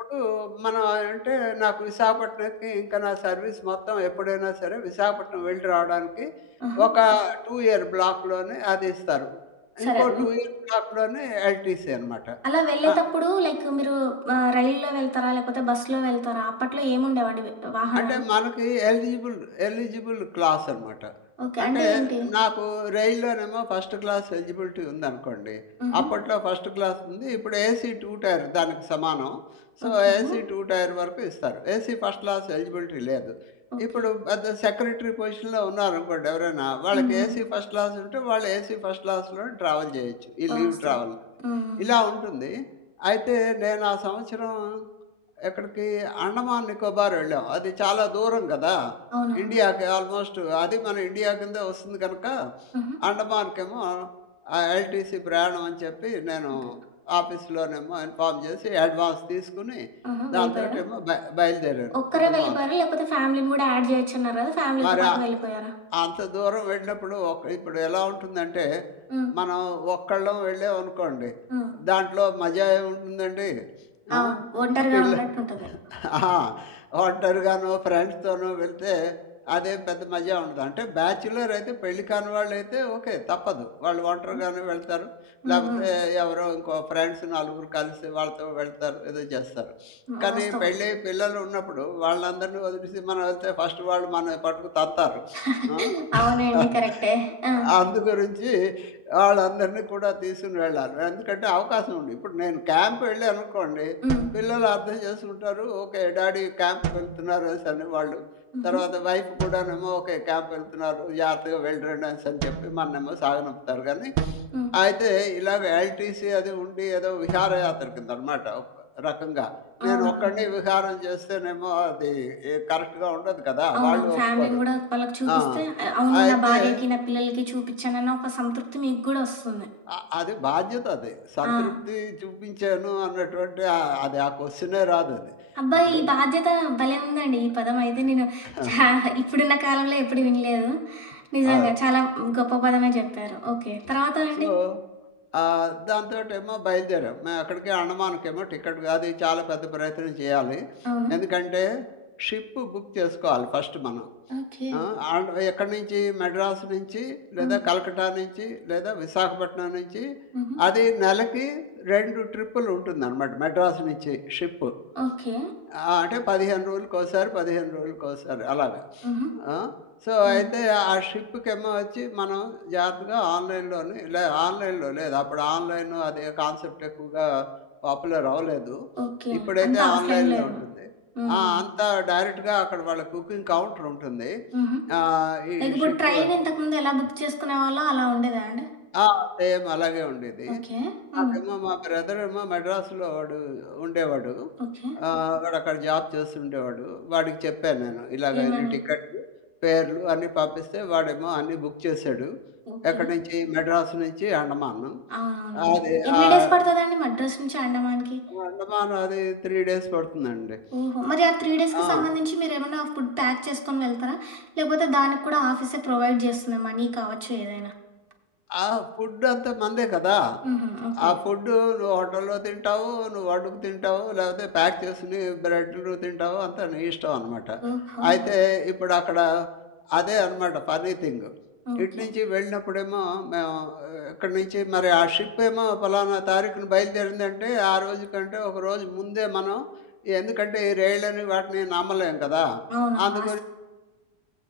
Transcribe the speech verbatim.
మనం అంటే నాకు విశాఖపట్నంకి ఇంకా నా సర్వీస్ మొత్తం ఎప్పుడైనా సరే విశాఖపట్నం వెళ్లి రావడానికి ఆహా! ఒక టూ ఇయర్ బ్లాక్‌లోనే అది ఇస్తారు. సరే. ఇంకో టూ హ్మ్. ఇయర్ బ్లాక్‌లోనే ఎల్‌టీసీ అనమాట. అలా ఆ! వెళ్ళేతప్పుడు లైక్ మీరు ఆహ్, రైలులో వెళ్తారా? లేకపోతే బస్సులో వెళ్తారా? అప్పట్లో ఏముండేవండి అంటే వాహనాలు? మనకి ఎలిజిబుల్, ఎలిజిబుల్ క్లాస్ అనమాట. ఓకే. అంటే అంటే ఏంటి? నాకు రైల్‌లోనేమో ఫస్ట్ క్లాస్ ఎలిజిబిలిటీ ఉందనుకోండి. హుహు. అప్పట్లో ఫస్ట్ క్లాస్ ఉంది. ఇప్పుడు ఏసీ టూ టైర్ దానికి సమానం. So, okay. AC two tier వరకు ఇస్తారు. ఏసీ ఫస్ట్ క్లాస్ ఎలిజిబిలిటీ లేదు. ఓకే. ఇప్పుడు పెద్ద సెక్రటరీ పొజిషన్‌లో ఉన్నారనుకోండి ఎవరైనా, హ్మ్. వాళ్ళకి హ్మ్. ఏసీ ఫస్ట్ క్లాస్ ఉంటే వాళ్ళు ఏసీ ఫస్ట్ క్లాస్‌లోనే ట్రావెల్ చేయొచ్చు. ఈ లీవ్ వస్తది. ట్రావెల్. హ్మ్. హ్మ్. ఇలా ఉంటుంది. అయితే నేను ఆ సంవత్సరం ఎక్కడికి అండమాన్ నికోబార్ వెళ్ళాం. అది చాలా దూరం గదా! అవునవును. ఇండియాకి ఆల్‌మోస్ట్ అది మన ఇండియా కిందే వస్తుంది కనుక, హుహు. అండమాన్‌కేమో ఆ ఎల్‌టీసీ ప్రయాణం అని చెప్పి నేను ఓకే. ఆఫీస్‌లోనేమో ఇన్ఫార్మ్ చేసి అడ్వాన్స్ తీసుకొని, ఆహా! వెళ్ళిపోయారా? దాంతోటేమో బ బయలుదేరాను ఒక్కరే కుటుంబం అంతా. వెళ్ళిపోయారా? లేకపోతే ఫ్యామిలీని గూడా యాడ్ జేయొచ్చన్నారు గదా! ఫ్యామిలీతో మరి పాటు ఆహ్, వెళ్ళిపోయారా? అంత దూరం వెళ్ళినప్పుడు ఒక ఇప్పుడు ఎలా ఉంటుందంటే, హ్మ్. మనం ఒక్కళ్ళం వెళ్ళామనుకోండి, హ్మ్. దాంట్లో మజా ఏముంటుందండి? ఆ! అవును. ఒంటరిగా పిల్ల ఉన్నట్టుంటది. ఆ! ఒంటరిగానో, ఫ్రెండ్స్‌తోనో వెళ్తే అదేం పెద్ద మజా ఉండదు. అంటే బ్యాచిలర్ అయితే పెళ్లి కాని వాళ్ళైతే ఓకే. తప్పదు. వాళ్ళు హ్మ్. ఒంటరిగానే వెళ్తారు. హ్మ్. లేపోతే హ్మ్. ఎవరో ఇంకో ఫ్రెండ్స్ నలుగురు కలిసి వాళ్ళతో వెళ్తారు. ఏదో చేస్తారు. కానీ వాస్తవం. పెళ్ళై పిల్లలు ఉన్నప్పుడు వాళ్ళందరిని వదిలేసి మనం వెళ్తే ఫస్ట్ వాళ్ళు మనల్ని పట్టుకు తత్తారు. ఆ! అవునండి. కరెక్టే. ఆ! అందు గురించి వాళ్ళందరిని కూడా తీసుకొని వెళ్ళాలి. ఎందుకంటే అవకాశం ఉంది. ఇప్పుడు నేను క్యాంప్ వెళ్ళాననుకోండి, హ్మ్. పిల్లలు అర్థం చేసుకుంటారు. ఓకే. డాడీ క్యాంప్‌కి వెళ్తున్నారు అనేసని వాళ్ళు. హుహు. తర్వాత వైఫ్ కూడానేమో ఓకే. క్యాంప్ వెళ్తున్నారు. జాగ్రత్తగా వెళ్ళిరండి అనేసని చెప్పి మననేమో సాగనంపుతారు గానీ, హ్మ్. అయితే ఇలాగ ఎల్‌టీసీ అది ఉండి ఏదో విహారయాత్ర కిందనమాట ఒక రకంగా. నేను ఒక్కడిని అవునవును. విహారం చేస్తేనేమో అది ఎ కరెక్ట్‌గా ఉండదు కదా! వాళ్ళు అవునవును. ఫ్యామిలీని ఒప్పుకోరు. గూడా వాళ్ళకి ఆ! చూపిస్తే ఆహ్, అవును నా అయితే భార్యకి, నా పిల్లలకి చూపిచ్చానన్న ఒక సంతృప్తి మీకు గూడా ఒస్తుంది. అ అది బాధ్యత అది. ఆ! సంతృప్తి చూపించాను అన్నటువంటి ఆహ్, అది ఆ క్వెషనే రాదది. అబ్బా! ఈ ఇప్పుడు బాధ్యత భలే ఉందండి. ఈ పదం అయితే నేను చా ఇప్పుడున్న కాలంలో ఎప్పుడు వినలేదు. ఆ! నిజంగా చాలా గొప్ప పదమే జెప్పారు. ఓకే. తర్వాత సో, అండి? ఆహ్, దాంతోటేమో బయలుదేరాం. మేమక్కడికి అండమాన్‌కేమో టికెట్ అది చాలా పెద్ద ప్రయత్నం చేయాలి. అవును. ఎందుకంటే షిప్ బుక్ చేసుకోవాలి ఫస్ట్ మనం. ఓకే. ఆ! అండ్ ఎక్కడి నుంచి మద్రాస్ నుంచి లేదా హ్మ్. కలకట్టా నుంచి లేదా విశాఖపట్నం నుంచి హుహు. అది నెలకి రెండు ట్రిప్పులు ఉంటుందనమాట మద్రాస్ నుంచి షిప్. ఓకే. ఆ! అంటే పదిహేను రోజులకోసారి, పదిహేను రోజులకోసారి అలాగా. హుహు. ఆ! సో, హ్మ్. అయితే ఆ షిప్‌కేమో వచ్చి మనం జాగ్రత్తగా ఆన్‌లైన్‌లోని లే ఆన్‌లైన్‌లో లేదు. అప్పుడు ఆన్‌లైన్ అదే కాన్సెప్ట్ ఎక్కువగా పాపులర్ అవ్వలేదు. ఓకే. ఇప్పుడైతే అంతా ఆఫ్‌లైన్‌లో ఆన్‌లైన్‌లో ఏమో. ఉంటుంది. హ్మ్. ఆ! హ్మ్. అంతా డైరెక్ట్‌గా అక్కడ వాళ్ళ బుకింగ్ కౌంటర్ ఉంటుంది. హుహు. ఆహ్, ఈ లైక్ ఇప్పుడు షిప్ ట్రైన్ ఇంతకుముందు ఎలా బుక్ చేసుకునేవాళ్ళో అలా ఉండేదా అండి? ఆ! సేమ్ అలాగే ఉండేది. ఓకే. హ్మ్. నాకేమో మా బ్రదర్ ఏమో మద్రాసులో వాడు ఉండేవాడు. ఓకే. ఆహ్, వాడక్కడ జాబ్ చేస్తుండేవాడు. వాడికి చెప్పాను నేను. ఇలాగ ఇన్ని ఏమని? టికెట్లు, పేర్లు అన్నీ పంపిస్తే వాడేమో అన్నీ బుక్ చేసాడు. ఓకే. ఎక్కడి నుంచి మద్రాసు నుంచి అండమాను. అవునవునులెండి. అది ఎన్ని డేస్ ఆహ్, పడతదండి మద్రాస్ నుంచి అండమాన్‌కి? అండమాన్ అది మూడు డేస్ పడుతుందండి. ఓహో! మరి ఆ మూడు డేస్‌కి ఆ! సంబంధించి మీరేమన్నా ఫుడ్ ప్యాక్ చేసుకొని వెళ్తారా? లేకపోతే దానికి కూడా ఆఫీసే ప్రొవైడ్ చేస్తుందా మనీ కావచ్చు ఏదైనా? ఆ ఫుడ్ అంతా మనదే కదా! హుహు. ఆ ఓకే. ఫుడ్డు నువ్వు హోటల్‌లో తింటావు, నువ్వు వండుకు తింటావు, లేకపోతే ప్యాక్ చేసుకొని బ్రెడ్‌లు తింటావు అంతా నీ ఇష్టం అనమాట. ఓహో! అయితే ఇప్పుడు అక్కడ అదే అనమాట ఫన్నీ థింగ్. ఇటు ఓకే. నుంచి వెళ్ళినప్పుడేమో మేము ఆహ్, ఇక్కడి నుంచి మరి ఆ షిప్ ఏమో పలానా తారీఖున బయలుదేరిందంటే, ఆ రోజు కంటే ఒక రోజు ముందే మనం ఎందుకంటే ఈ రైళ్ళని వాటిని నమ్మలేం కదా! అవునవును. అందు వాస్తవం. గురించి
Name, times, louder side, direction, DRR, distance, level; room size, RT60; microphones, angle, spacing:
voice 1, 0.1-6.3 6.8-9.4 9.8-12.4 12.9-13.0 18.0-21.1 21.6-25.6 25.9-29.4 29.8-33.3 33.8-41.2 41.8-42.6 43.0-44.9 45.4-48.9 49.3-52.5 53.0-54.1 54.4-56.8 57.1-59.9 60.3-62.0 62.3-62.6 64.8-65.2 65.9-68.8 69.3-71.3 71.8-73.7 74.1-74.3 74.9-75.2 75.6-79.1 79.5-85.1 85.4-96.7 97.5-104.0 104.3-108.2 108.6-114.4 114.7-119.5 119.8-124.6 125.3-125.6 126.1-126.8 129.9-135.3 135.9-136.0 138.5-138.7 141.4-141.7 144.4-144.8 145.3-150.7 151.1-151.8 152.2-154.1 154.7-160.1 160.6-164.7 165.7-169.7 170.0-177.4 177.8-178.9 179.3-180.9 181.2-184.4 184.9-186.3 188.9-190.6 191.1-194.5 195.0-199.2 199.6-202.4 202.8-205.0 205.5-206.6 208.3-210.6 211.7-212.0 218.5-220.4 221.0-227.6 228.0-229.5 229.9-231.3 231.8-239.7 240.0-242.6 243.0-243.4, left 8 dB, 80° left, 9 dB, 0.6 m, -26 dB
voice 2, 9.8-10.2 12.4-18.2 21.4-22.3 25.8-26.1 29.8-30.4 33.7-34.1 36.9-37.4 40.5-41.0 41.4-41.9 49.1-49.6 52.7-53.0 60.0-60.8 61.9-65.8 69.1-69.3 71.5-71.7 74.1-75.7 84.3-84.4 85.4-85.9 90.1-90.7 95.3-97.7 104.0-104.3 108.5-108.8 114.5-114.7 119.8-120.5 123.7-129.7 131.4-131.8 135.5-144.5 150.8-151.1 154.3-154.9 157.4-157.6 160.3-160.6 165.0-165.5 169.0-169.3 170.2-170.5 179.0-180.6 181.1-181.6 184.5-184.8 185.6-188.7 190.5-191.4 194.7-195.0 198.3-198.8 202.7-203.1 205.1-208.2 210.7-217.7 220.4-221.1 227.6-228.2 231.7-232.1 242.7-243.3, equal, 35° right, 1 dB, 1.1 m, -25 dB
sound 1, 104.1-105.2 106.8-107.6 109.4-110.1 112.4-113.5 114.2-115.6 117.3-118.8, right 7 dB, 80° right, 1.4 m, -33 dB
19.0 x 8.3 x 2.2 m, 1.2 s
omnidirectional pair, 2.0 m